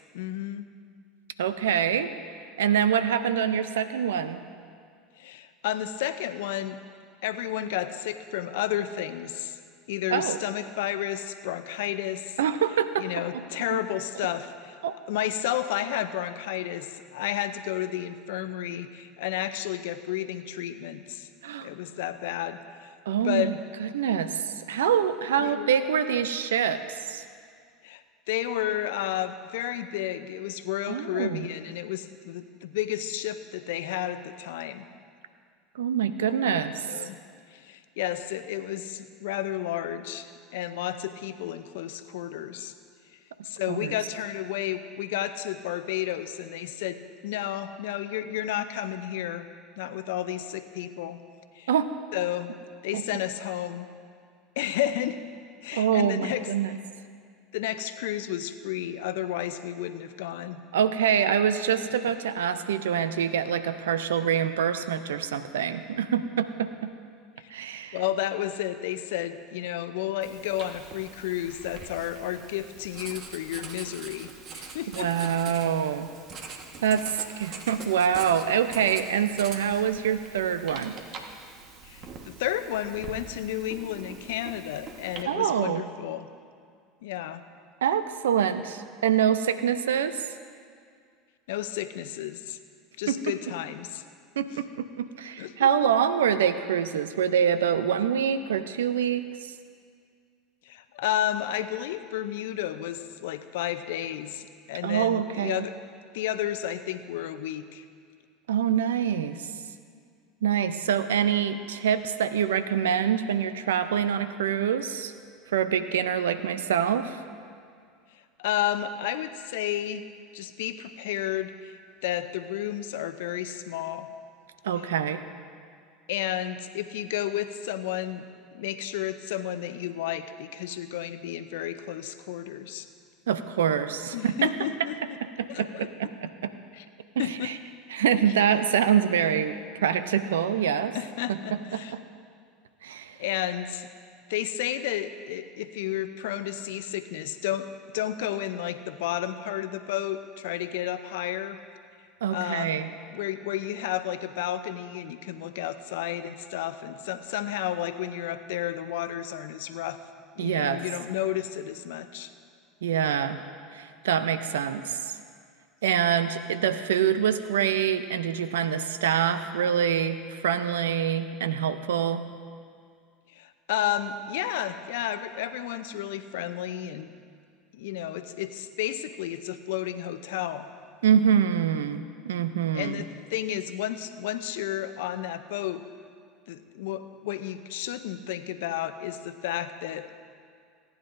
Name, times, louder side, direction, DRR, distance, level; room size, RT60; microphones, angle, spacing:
voice 1, 0.1-0.7 5.2-6.8 7.2-9.6 9.9-12.4 13.0-14.8 15.1-21.3 21.6-22.9 23.2-23.5 25.4-25.7 27.8-28.0 28.3-34.9 36.9-37.2 37.5-42.7 43.4-49.5 49.8-51.2 51.5-51.7 52.1-52.5 52.8-53.9 54.6-55.2 55.6-56.4 57.5-60.6 67.4-67.5 67.9-75.5 81.8-86.3 87.0-87.4 91.5-92.6 93.0-94.0 95.4-95.9 100.7-105.7 106.1-107.8 118.4-120.0 120.3-121.8 122.0-124.1 126.1-128.3 128.5-132.9 134.1-135.2 135.5-135.9 136.7-136.8 137.2-137.5 140.9-141.9 143.2-143.9 144.3-151.6 152.3-152.8 153.1-160.0 160.4-162.3 173.3-177.1 177.7-180.7 182.7-185.8 186.5-190.1, left 12 dB, 75° left, 11 dB, 0.5 m, -32 dB
voice 2, 1.4-2.1 2.6-4.4 10.1-10.4 12.4-13.0 13.7-13.8 14.8-14.9 21.4-21.7 23.1-23.5 23.8-27.2 30.9-31.5 35.8-36.9 43.7-43.9 51.7-51.9 52.9-53.0 55.7-56.8 60.7-66.7 67.5-68.0 74.9-76.1 76.8-80.9 85.3-85.9 87.8-90.2 93.1-93.2 94.4-99.5 104.8-105.7 108.5-109.5 110.4-115.1 115.5-117.2 124.6-125.2 133.3-134.5 135.2-136.5 137.2-137.6 137.9-139.5 139.8-141.0 141.3-141.4 141.7-142.0 142.8-143.2 152.2-152.9 160.4-160.8 162.8-163.4 163.7-165.0 165.8-172.2 181.0-183.0, right 8 dB, 85° right, 12 dB, 0.5 m, -25 dB
Writing, 70.2-85.2, right 4 dB, 45° right, 1.3 m, -43 dB
18.0 x 9.6 x 2.6 m, 2.2 s
hypercardioid pair, 85°, 0 cm